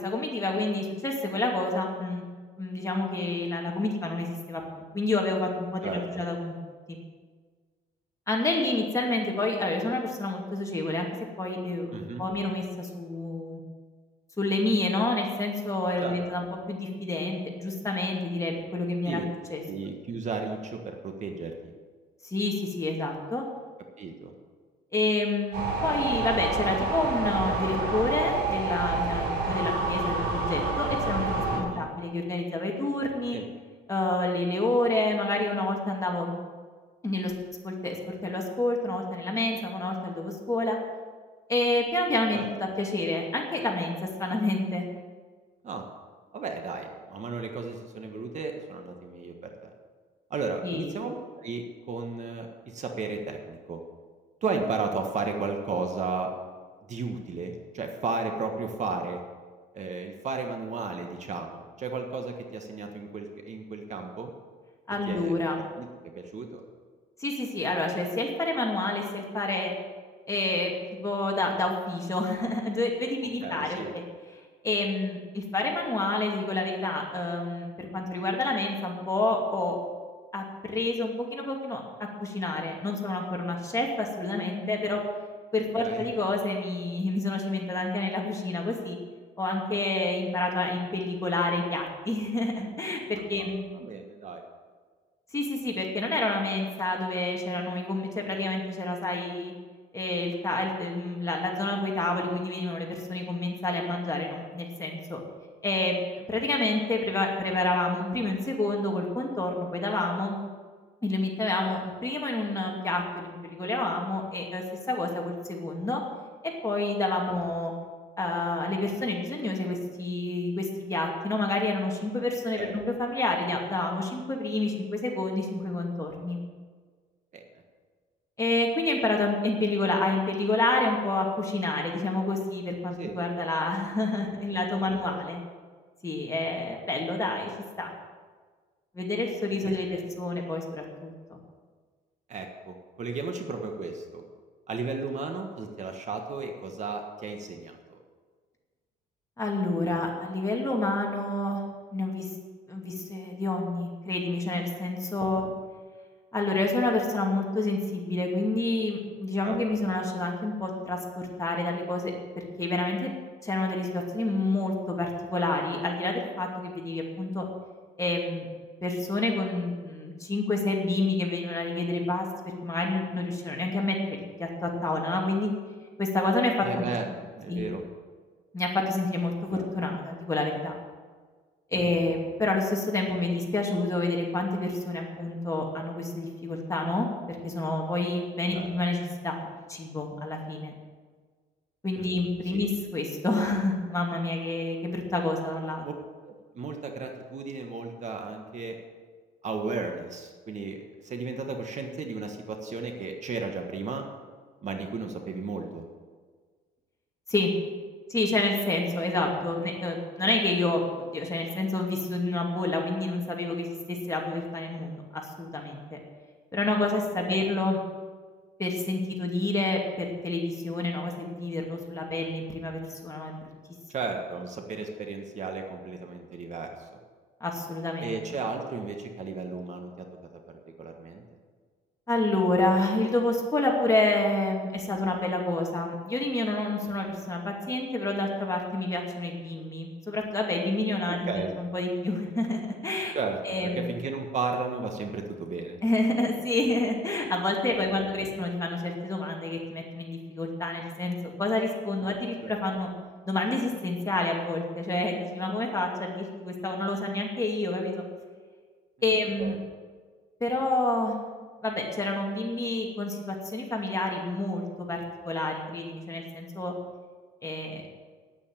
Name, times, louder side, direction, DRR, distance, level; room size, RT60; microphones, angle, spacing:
voice 1, 0.0-2.3 2.6-6.5 6.9-7.0 8.3-11.1 11.4-13.6 14.4-19.2 19.5-19.6 22.2-23.4 24.9-33.4 33.9-36.3 37.0-37.3 37.6-40.8 41.5-44.8 50.6-50.9 64.9-65.6 67.2-69.7 70.3-74.0 74.6-79.8 80.3-81.8 82.2-85.0 85.5-89.0 89.4-93.7 95.3-99.5 99.9-105.2 105.6-110.4 111.0-116.0 116.4-117.7 118.2-126.4 128.4-135.4 136.0-137.5 137.8-137.9 138.9-141.4 149.4-151.6 151.9-152.3 152.7-155.4 156.3-163.1 163.4-167.5 168.0-168.5 168.8-175.5 176.0-176.8 177.5-177.7 178.5-180.8 181.7-190.7 191.8-195.8 207.3-207.5 208.1-216.0 216.5-217.8 218.6-223.4 227.4-228.2 232.1-243.2 243.4-243.9 245.8-252.9 253.3-258.0 259.0-259.6 260.4-261.2 261.6-266.7 267.4-267.8, left 2 dB, 20° left, 0 dB, 2.5 m, -29 dB
voice 2, 11.9-12.3 16.0-16.2 19.0-19.2 19.6-21.5 24.0-24.3 31.5-31.9 33.3-33.5 42.3-42.5 45.6-45.8 46.3-49.3 49.6-49.7 50.3-53.8 54.4-56.3 56.9-59.2 59.7-64.3 65.0-65.3 65.8-65.9 66.1-66.6 73.4-73.9 85.8-86.0 93.2-94.4 122.6-122.8 127.3-127.4 133.0-133.1 134.3-134.4 134.8-135.2 139.5-140.0 142.3-144.2 144.7-148.0 155.2-155.5 159.4-159.6 176.6-177.0 177.3-177.8 179.5-179.7 181.8-182.0 188.5-188.7 192.0-192.1 192.5-192.6 195.8-195.9 196.3-198.8 199.4-204.0 204.6-205.8 209.1-209.3 217.3-217.4 223.9-226.9 228.0-230.0 230.5-231.2 237.0-237.1 241.1-241.5 243.1-245.8 248.0-248.3 252.4-252.5 259.4-259.5, right 4 dB, 45° right, 4 dB, 1.5 m, -34 dB
Wind Roar, 25.5-31.6, right 3 dB, 70° right, 5.1 m, -28 dB
9.5 x 9.0 x 9.4 m, 1.5 s
cardioid pair, 110°, 17 cm